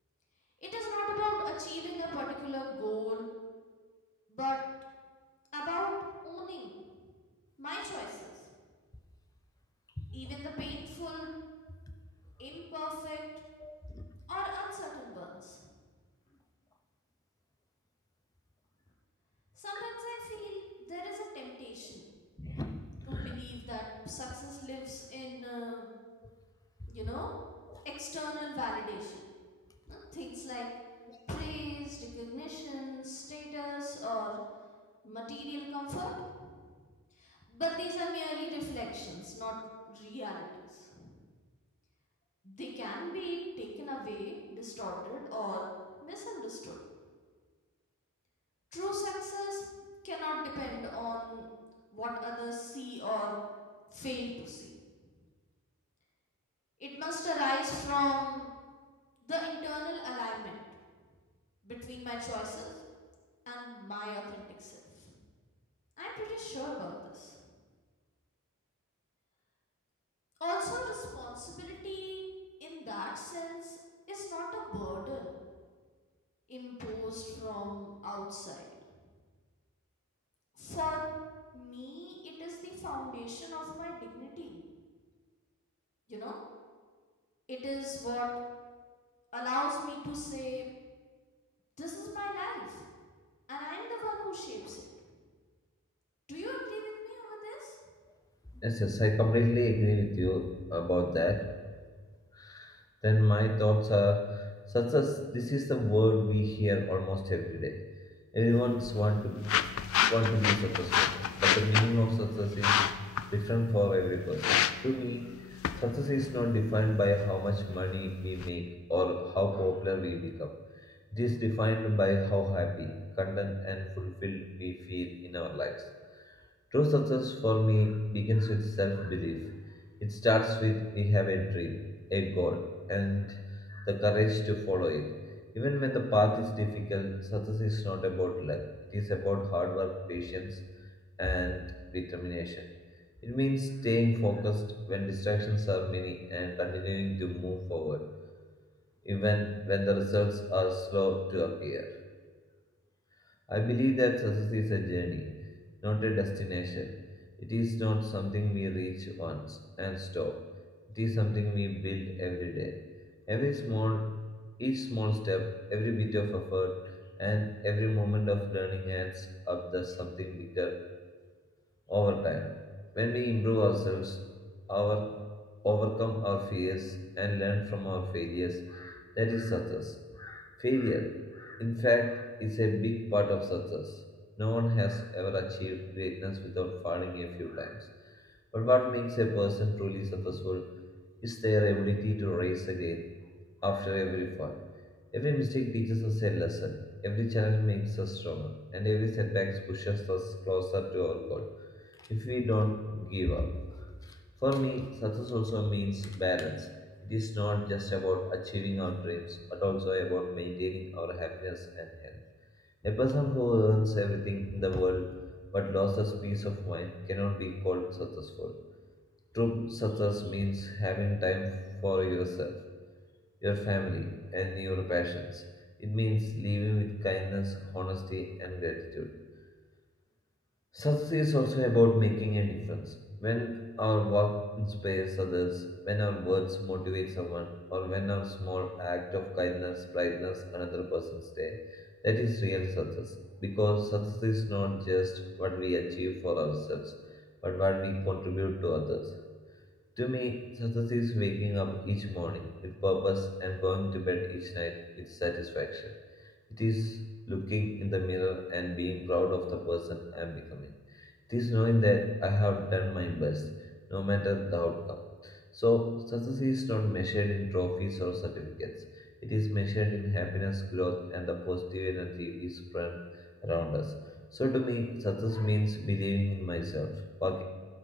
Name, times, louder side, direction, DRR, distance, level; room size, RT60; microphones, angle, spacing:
voice 1, 0.6-3.3 4.3-4.6 5.5-5.9 6.2-6.8 7.6-8.4 10.1-11.3 12.4-13.2 14.3-15.7 19.6-22.0 23.0-25.9 26.9-27.3 27.8-29.3 29.9-30.7 31.3-34.4 35.0-36.1 36.4-36.6 37.2-39.6 39.8-41.2 42.4-45.7 46.0-46.8 48.7-49.7 50.0-51.5 51.9-53.4 53.9-54.7 56.8-58.5 59.2-60.6 61.6-62.8 63.5-65.1 66.0-67.4 70.4-72.2 72.6-73.8 74.1-75.3 76.5-78.7 80.6-81.1 81.5-84.6 86.1-86.4 87.5-88.3 89.3-90.6 91.8-92.8 93.5-94.8 96.3-97.8, left 1 dB, 35° left, -2 dB, 1.6 m, -38 dB
voice 2, 13.6-14.1 22.4-22.8 23.1-23.4 27.7-27.8 31.1-31.2 98.6-101.6 102.3-107.8 108.3-109.5 110.1-112.9 113.3-120.5 120.9-125.8 126.2-126.4 126.7-129.5 130.0-131.8 132.1-135.2 135.5-140.6 141.2-141.7 141.9-142.7 143.2-148.1 149.0-151.9 153.5-155.4 155.8-157.0 157.4-160.4 160.9-162.8 163.3-164.3 164.6-166.8 167.2-170.8 171.9-172.6 172.9-174.2 174.7-175.2 175.6-184.0 184.4-187.9 188.5-190.7 191.2-193.1 193.6-194.6 195.1-201.5 202.0-203.5 204.0-206.7 207.0-212.2 212.8-215.1 215.5-218.6 219.3-222.6 223.4-225.4 225.8-229.1 230.7-243.1 243.4-246.9 247.4-249.1 250.0-255.9 256.5-274.0 274.3-277.4, left 1 dB, 15° left, 6 dB, 0.6 m, -31 dB
sound 1, 108.5-118.5, left 10 dB, 70° left, 0.4 m, -32 dB
16.0 x 7.3 x 4.4 m, 1.5 s
head